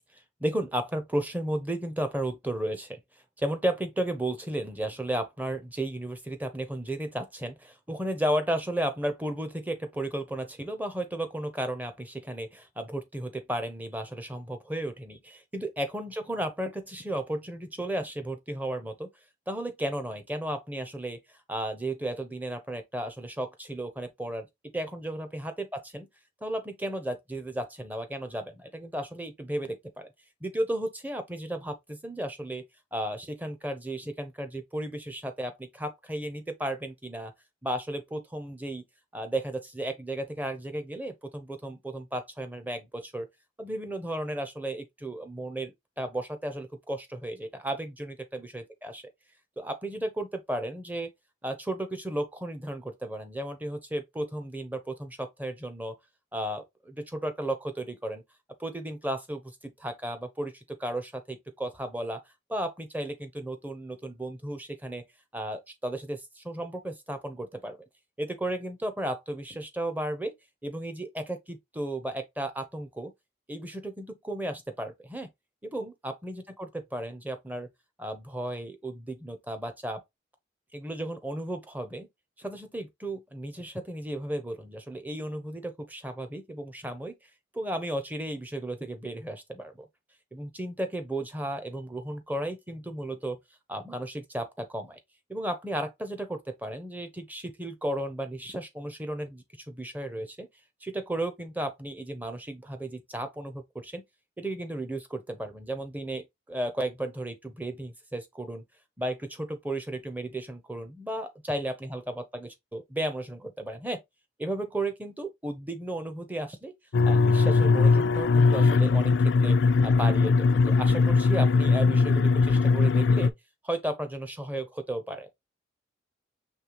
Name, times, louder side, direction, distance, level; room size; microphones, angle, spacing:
voice 1, 0.4-3.0 3.4-19.1 19.5-21.2 21.5-24.5 24.7-26.1 26.4-30.1 30.4-32.6 32.9-37.3 37.6-38.8 39.1-43.3 43.6-49.0 49.6-51.1 51.4-55.9 56.3-58.2 58.6-60.5 60.8-62.2 62.5-65.0 65.3-67.8 68.2-70.3 70.6-73.1 73.5-75.3 75.6-77.7 78.0-80.0 80.7-82.1 82.4-87.1 87.5-89.9 90.3-93.4 93.7-95.0 95.3-100.5 100.8-104.0 104.4-108.6 109.0-114.0 114.4-116.7 117.0-119.6 119.8-123.3 123.6-125.3, right 1 dB, 10° right, 0.7 m, -34 dB
sound 1, 116.9-123.3, left 4 dB, 70° left, 0.3 m, -21 dB
5.4 x 3.3 x 2.9 m
head